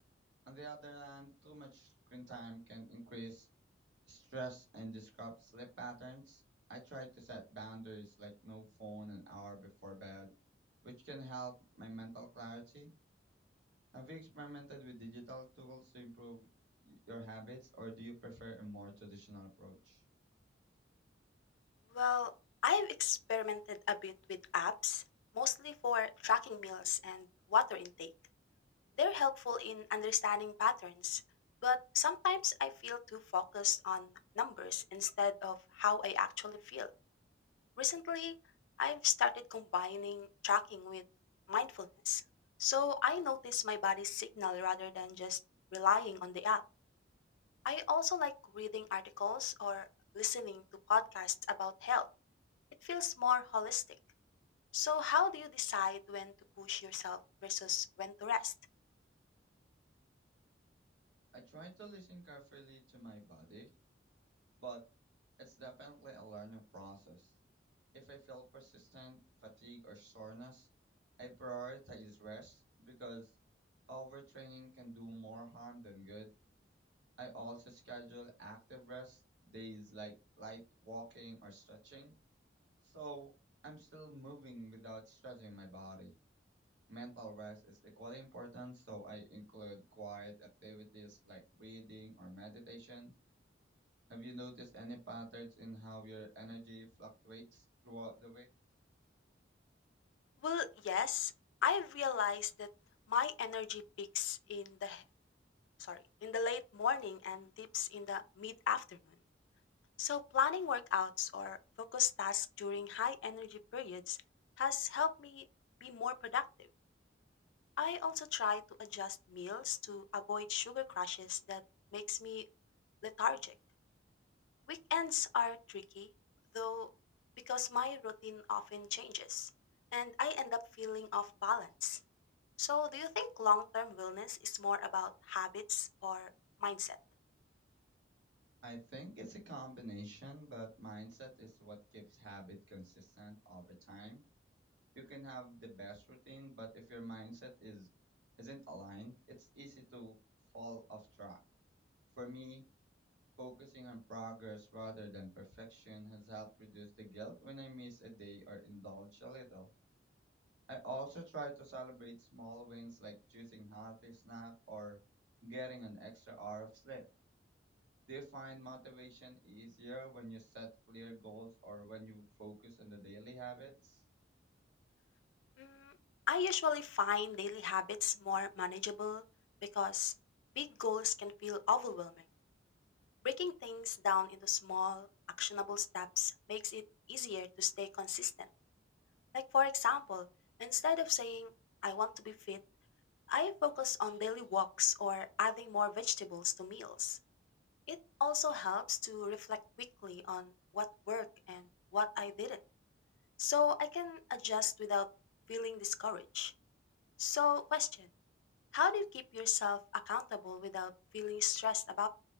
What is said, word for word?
On the other hand, too much screen time can increase stress and disrupt sleep patterns. I try to set boundaries like no phone an hour before bed, which can help my mental clarity. Have you experimented with digital tools to improve your habits, or do you prefer a more traditional approach? Well, I've experimented a bit with apps, mostly for tracking meals and water intake. They're helpful in understanding patterns, but sometimes I feel too focused on numbers instead of how I actually feel. Recently, I've started combining tracking with mindfulness, so I notice my body's signal rather than just relying on the app. I also like reading articles or listening to podcasts about health. It feels more holistic. So, how do you decide when to push yourself versus when to rest? I try to listen carefully to my body, but it's definitely a learning process. If I feel persistent fatigue or soreness, I prioritize rest because overtraining can do more harm than good. I also schedule active rest days like light walking or stretching. So I'm still moving without stressing my body. Mental rest is equally important, so I include quiet activities like reading or meditation. Have you noticed any patterns in how your energy fluctuates throughout the week? Well, yes, I realized that my energy peaks in the sorry, in the late morning and dips in the mid-afternoon. So planning workouts or focus tasks during high energy periods has helped me be more productive. I also try to adjust meals to avoid sugar crashes that makes me lethargic. Weekends are tricky, though, because my routine often changes and I end up feeling off balance. So, do you think long term wellness is more about habits or mindset? I think it's a combination, but mindset is what keeps habit consistent over time. You can have the best routine, but if your mindset is isn't aligned, it's easy to fall off track. For me, focusing on progress rather than perfection has helped reduce the guilt when I miss a day or indulge a little. I also try to celebrate small wins like choosing healthy snack or getting an extra hour of sleep. Do you find motivation easier when you set clear goals or when you focus on the daily habits? Mm, I usually find daily habits more manageable because big goals can feel overwhelming. Breaking things down into small, actionable steps makes it easier to stay consistent. Like, for example, instead of saying, I want to be fit, I focus on daily walks or adding more vegetables to meals. It also helps to reflect quickly on what worked and what I didn't, so I can adjust without feeling discouraged. So, question: how do you keep yourself accountable without feeling stressed about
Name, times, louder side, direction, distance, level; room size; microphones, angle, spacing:
voice 1, 0.5-3.5 4.1-6.4 6.7-10.3 10.8-12.9 13.9-16.5 16.9-20.0 61.3-63.7 64.6-64.8 65.4-67.3 67.9-69.2 69.6-70.7 71.2-73.3 73.9-76.3 77.2-82.1 82.8-83.3 83.6-86.1 86.9-93.1 94.1-98.5 138.6-144.2 145.0-147.9 148.4-150.1 150.5-151.4 152.2-152.6 153.4-159.7 160.7-165.0 165.4-167.0 168.1-174.0, right 2 dB, 80° right, 1.1 m, -49 dB
voice 2, 21.9-22.3 22.6-24.1 24.5-25.0 25.3-28.1 29.0-31.2 31.6-36.9 37.8-38.4 38.8-41.0 41.5-42.2 42.6-45.4 45.7-46.6 47.6-49.8 50.1-50.6 50.9-52.1 52.8-53.8 54.7-58.5 100.4-101.3 101.6-102.7 103.1-105.0 105.9-109.0 110.0-111.6 111.9-114.2 114.6-115.4 115.8-116.4 117.8-121.6 121.9-122.4 123.0-123.5 124.7-126.1 126.5-126.9 127.5-129.5 129.9-132.0 132.6-136.3 136.6-137.0 175.6-175.9 176.3-179.2 179.7-180.1 180.6-182.1 183.2-185.1 185.4-186.8 187.1-188.5 189.3-190.3 190.6-191.5 191.8-192.6 193.3-197.2 197.9-199.6 200.0-201.6 201.9-202.6 203.4-205.1 205.5-206.5 207.2-208.1 208.7-212.1, left 7 dB, 85° left, 0.3 m, -35 dB
2.3 x 2.0 x 3.0 m
head